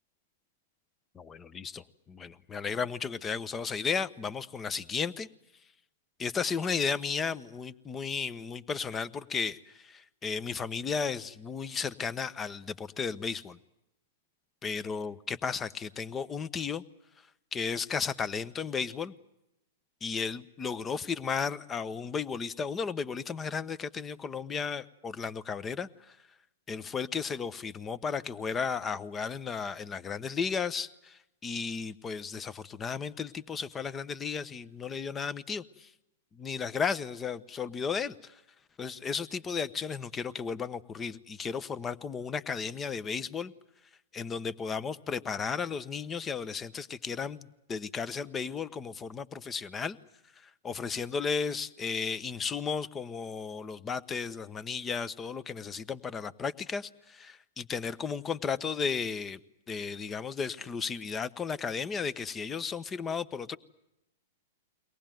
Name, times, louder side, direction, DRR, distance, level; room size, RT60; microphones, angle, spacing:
voice 1, 1.1-5.3 6.2-13.6 14.6-16.8 17.5-19.1 20.0-26.2 26.7-35.9 36.3-38.4 38.8-43.5 44.1-50.0 50.4-59.4 59.7-63.6, left 5 dB, 20° left, 16 dB, 1.0 m, -34 dB
23.5 x 19.0 x 9.2 m, 0.89 s
hypercardioid pair, 120°, 0 cm